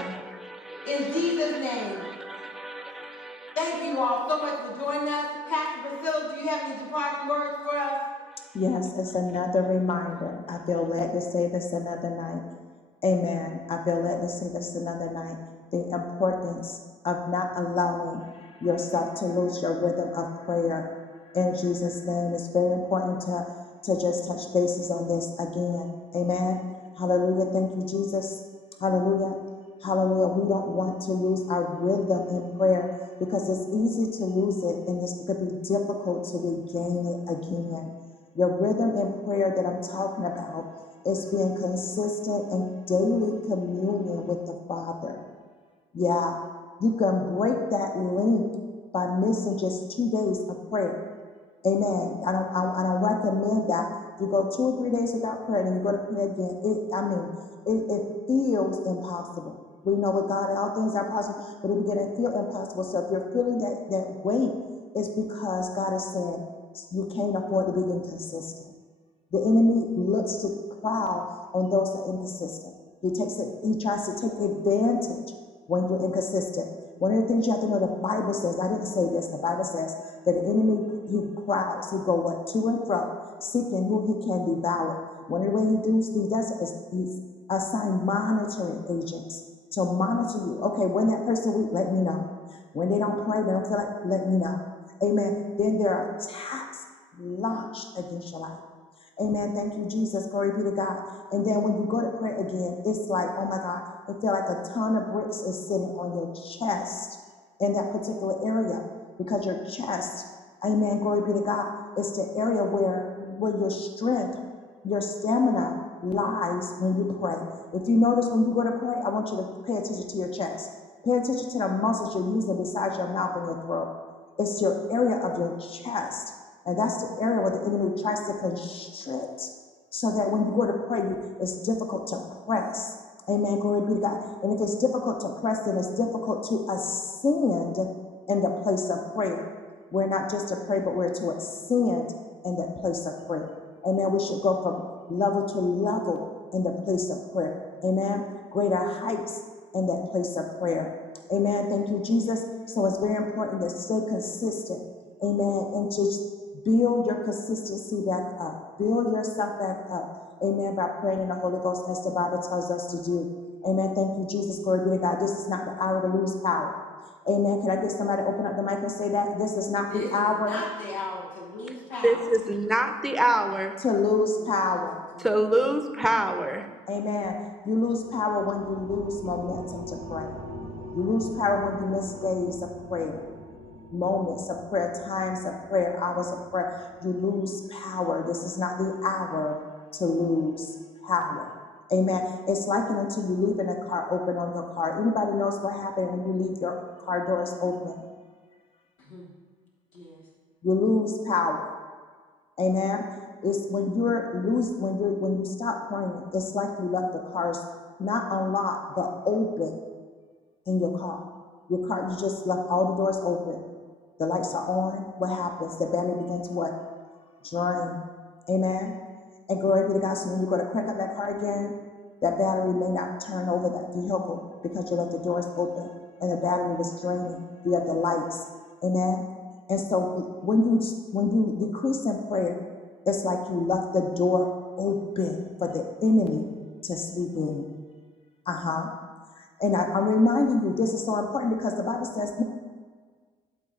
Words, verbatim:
In Jesus' name. Thank you all so much for joining us. Pastor Priscilla, do you have any departing words for us? Yes, it's another reminder. I feel led to say this another night. Amen. I feel led to say this another night. The importance of not allowing yourself to lose your rhythm of prayer in Jesus' name. It's very important to, to just touch bases on this again. Amen. Hallelujah. Thank you, Jesus. Hallelujah. Hallelujah. We don't want to lose our rhythm in prayer because it's easy to lose it and it's going to be difficult to regain it again. Your rhythm in prayer that I'm talking about is being consistent in daily communion with the Father. Yeah, you can break that link by missing just two days of prayer. Amen. I don't, I, I don't recommend that. If you go two or three days without prayer and you go to pray again, it, I mean, it, it feels impossible. We know with God all things are possible, but it begin to feel impossible. So if you're feeling that, that weight, it's because God is saying you can't afford to be inconsistent. The enemy looks to prowl on those that are inconsistent. He takes it, he tries to take advantage when you're inconsistent. One of the things you have to know, the Bible says, I didn't say this, the Bible says that the enemy, he prowls, he go what, to and fro, seeking who he can devour. One of the ways he does, he does it is he's assigned monitoring agents to monitor you. Okay, when that person weak, let me know. When they don't pray, they don't feel like, let me know. Amen. Then there are attacks launched against your life. Amen. Thank you, Jesus. Glory be to God. And then when you go to pray again, it's like, oh my God, it feels like a ton of bricks is sitting on your chest in that particular area. Because your chest, amen, glory be to God, is the area where, where your strength, your stamina lies when you pray. If you notice when you go to pray, I want you to pay attention to your chest. Pay attention to the muscles you're using besides your mouth and your throat. It's your area of your chest. And that's the area where the enemy tries to constrict so that when you go to pray, it's difficult to press. Amen. Glory be to God. And if it's difficult to press, then it's difficult to ascend in the place of prayer. We're not just to pray, but we're to ascend in that place of prayer. Amen. We should go from level to level in the place of prayer. Amen. Greater heights in that place of prayer. Amen. Thank you, Jesus. So it's very important to stay consistent. Amen. And just build your consistency back up. Build yourself back up. Amen. By praying in the Holy Ghost as the Bible tells us to do. Amen. Thank you, Jesus. Glory be to God. This is not the hour to lose power. Amen. Can I get somebody to open up the mic and say that? This is not the this hour. Not the hour to lose power. This is not the hour to lose power. To lose power. Amen. You lose power when you lose momentum to pray. You lose power when you miss days of prayer. Moments of prayer, times of prayer, hours of prayer. You lose power. This is not the hour to lose power. Amen. It's likened until you leaving a car open on your car. Anybody knows what happens when you leave your car doors open? Yes. You lose power. Amen. It's when you're lose when you when you stop praying, it's like you left the cars not unlocked but open in your car. Your car, you just left all the doors open. The lights are on. What happens? The battery begins to what? Drain. Amen. And glory be to God. So when you go to crank up that car again, that battery may not turn over that vehicle because you left the doors open and the battery was draining via the lights. Amen. And so when you when you decrease in prayer, it's like you left the door open for the enemy to sleep in. Uh-huh. And I, I'm reminding you, this is so important because the Bible says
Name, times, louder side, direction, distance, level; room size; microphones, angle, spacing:
voice 1, 0.0-3.6 172.0-173.7 175.2-176.7, right 1 dB, ahead, 0.8 m, -27 dB
voice 2, 0.8-2.0 3.6-8.0 169.9-172.2 174.7-174.9 175.1-175.2 199.1-199.3 199.9-200.2, left 2 dB, 90° left, 1.2 m, -30 dB
voice 3, 8.5-12.4 13.0-15.4 15.7-16.8 17.0-20.9 21.3-23.5 23.8-26.6 27.0-28.4 28.8-29.4 29.8-32.9 33.2-37.9 38.3-40.7 41.0-45.2 45.9-46.4 46.8-48.5 48.9-51.0 51.6-53.9 54.2-57.3 57.7-59.5 59.8-64.5 64.9-66.4 66.7-68.7 69.3-70.5 70.8-72.7 73.0-75.2 75.7-76.7 77.0-79.9 80.3-83.1 83.4-85.0 85.3-87.1 87.5-89.4 89.7-92.2 92.7-94.6 95.0-96.8 97.1-98.6 99.2-101.0 101.3-107.1 107.6-108.8 109.2-110.2 110.6-114.3 114.8-115.8 116.0-117.4 117.7-120.7 121.0-123.9 124.4-126.2 126.6-129.5 129.9-132.9 133.3-137.9 138.3-139.5 139.9-142.1 142.4-143.5 143.8-144.8 145.1-146.2 146.5-147.6 147.8-148.2 148.5-149.4 149.7-150.9 151.3-154.8 155.2-156.2 156.6-160.1 160.4-163.3 163.6-166.7 167.2-170.6 173.8-175.0 176.9-177.4 177.6-183.2 183.9-186.7 187.0-189.6 189.9-190.7 191.0-191.6 191.9-198.0 200.6-201.7 202.6-203.1 203.4-207.6 208.0-209.7 210.7-211.2 211.7-213.6 214.2-216.8 217.4-218.1 218.5-218.9 219.5-221.7 222.2-225.9 226.2-228.4 228.8-229.2 229.7-232.6 233.1-234.5 234.8-236.5 236.8-237.7 238.5-238.9 239.4-242.4, left 4 dB, 35° left, 0.8 m, -27 dB
sound 1, 177.8-187.5, equal, 85° right, 1.8 m, -42 dB
11.5 x 3.9 x 3.8 m
hypercardioid pair, 55°, 17 cm